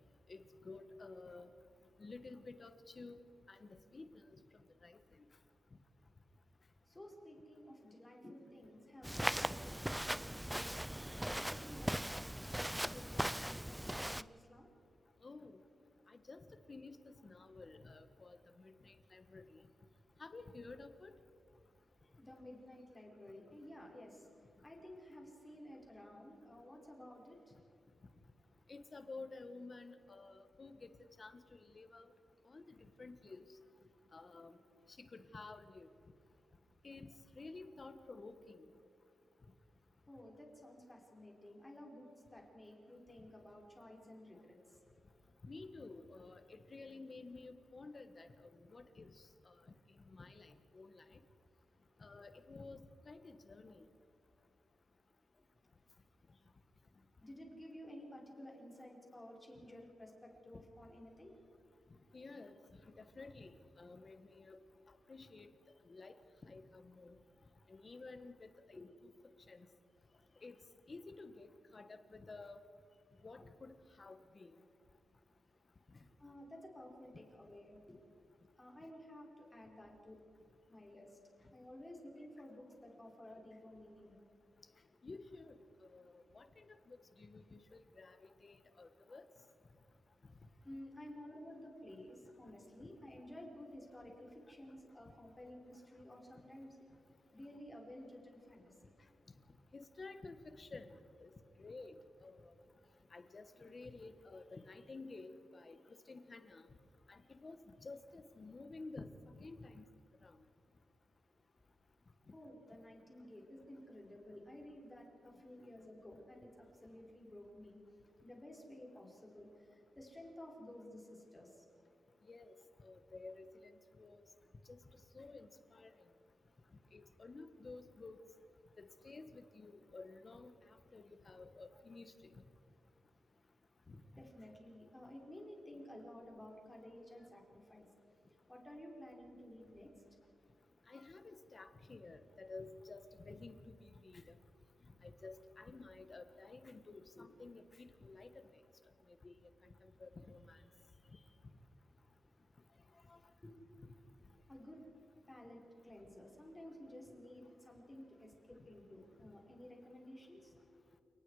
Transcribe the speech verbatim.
It's got a little bit of chew and the sweetness from the raisins. So, speaking of delightful things, have you ever considered exploring the Mediterranean beyond Islam? Oh, I just finished this novel uh, called The Midnight Library. Have you heard of it? The Midnight Library. Eh, Yeah, yes. I think I have seen it around. Uh, what's about it? It's about a woman uh, who gets a chance to live out all the different lives um, she could have lived. It's really thought provoking. Oh, that sounds fascinating. I love books that make you think about choice and regrets. Me too. Uh, it really made me ponder that uh, what is uh, in my life, own life. Uh, it was quite a journey. Did it give you any particular insights or change your perspective on anything? Yes, definitely uh, made me uh, appreciate the life I have more. And even with imperfections, it's easy to get caught up with the what could have been. Uh, that's a powerful takeaway. Uh, I will have to add that to my list. I'm always looking for books that offer a deeper meaning. You should. Uh, what kind of books do you usually gravitate uh, towards? Mm, I'm all over the place, honestly. I enjoy good historical fictions, a compelling mystery, or sometimes really a well written fantasy. Historical fiction is great. Uh, I just read uh, The Nightingale by Christine Hanna, and it was just as moving the second time around. Oh, The Nightingale is incredible. I read that a few years ago and it's absolutely broke me in the best way possible. The strength of those sisters. Yes, uh, their resilience was just so inspiring. It's one of those books that stays with you uh, long after you have uh, finished it. Definitely. Uh, it made me think a lot about courage and sacrifice. What are you planning to read next? I have a stack here that is just waiting to be read. I just, I might uh, dive into something a bit lighter next, maybe a contemporary romance. A good palate cleanser. Sometimes you just need something to escape into. Uh, any recommendations?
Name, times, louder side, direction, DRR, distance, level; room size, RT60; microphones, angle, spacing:
voice 1, 0.3-1.5 2.0-4.1 4.8-5.0 15.2-15.6 16.1-18.4 18.6-19.6 20.2-21.2 28.7-30.9 31.2-32.1 32.5-33.5 34.1-34.5 35.1-35.9 36.8-37.1 37.4-38.6 45.4-49.1 49.4-49.5 50.0-51.2 52.0-52.8 53.0-53.9 62.1-62.5 63.0-64.6 65.1-65.5 65.9-66.1 66.4-67.2 67.7-68.8 69.5-69.7 70.4-70.6 70.9-72.6 73.2-73.7 74.0-74.5 85.0-85.5 85.8-89.2 92.8-92.9 99.7-101.3 101.6-101.9 102.2-102.5 103.1-105.8 106.1-106.7 107.1-109.1 109.4-109.8 110.2-110.3 122.3-122.5 122.8-123.7 124.0-124.2 124.7-124.8 125.1-125.9 126.9-128.2 128.8-130.5 130.9-132.1 133.9-134.0 140.9-143.7 144.0-144.4 145.0-148.3 149.2-149.3 149.8-150.6 151.1-151.2 153.1-153.2, left 3 dB, 35° left, 10 dB, 1.5 m, -52 dB
voice 2, 6.9-12.1 12.5-13.5 13.9-14.7 22.2-24.3 24.6-27.5 40.1-44.8 57.2-61.3 68.8-68.9 76.2-77.8 78.6-80.2 80.7-81.2 81.5-84.1 90.6-96.8 97.3-98.9 112.3-117.8 118.2-121.6 134.1-137.9 138.5-139.9 147.1-147.2 153.4-153.6 154.5-154.8 155.3-160.5, left 1 dB, 15° left, 0 dB, 5.0 m, -54 dB
Walk footsteps, 9.0-14.2, equal, 5° right, 0.5 m, -39 dB
29.5 x 19.0 x 5.0 m, 2.6 s
wide cardioid pair, 125°, 0 cm